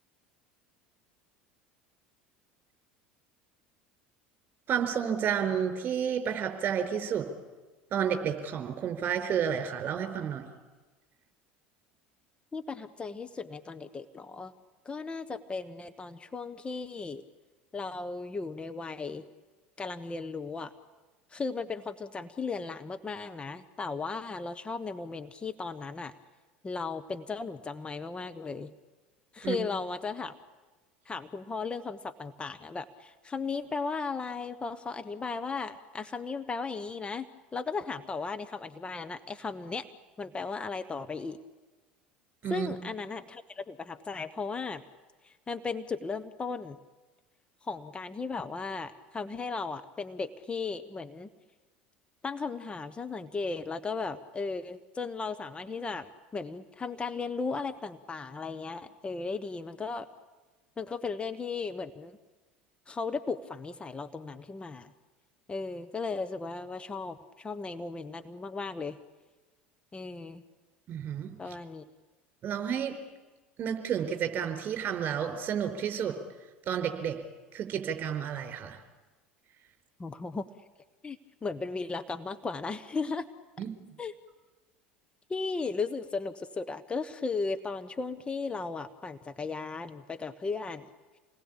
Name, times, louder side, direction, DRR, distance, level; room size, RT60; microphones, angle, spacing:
voice 1, 4.7-7.2 7.9-10.4 29.4-29.6 42.4-42.7 70.9-71.3 72.4-72.9 73.6-76.1 76.7-77.2 77.5-78.8 83.6-83.7, right 8 dB, 40° right, 6 dB, 4.4 m, -31 dB
voice 2, 12.5-14.5 14.8-17.2 17.7-19.2 19.8-20.7 21.3-26.1 26.6-28.7 29.3-30.3 31.0-37.3 37.5-39.9 40.2-41.4 42.5-44.8 45.2-46.8 47.6-51.3 52.2-56.1 56.3-60.1 60.8-62.2 62.9-64.9 65.5-69.0 69.9-70.4 71.4-71.8 80.0-80.5 81.0-83.3 84.0-84.1 85.3-90.9, left 4 dB, 20° left, 9 dB, 1.1 m, -36 dB
28.0 x 20.0 x 8.8 m, 1.2 s
figure-of-eight pair, 70°, 5 cm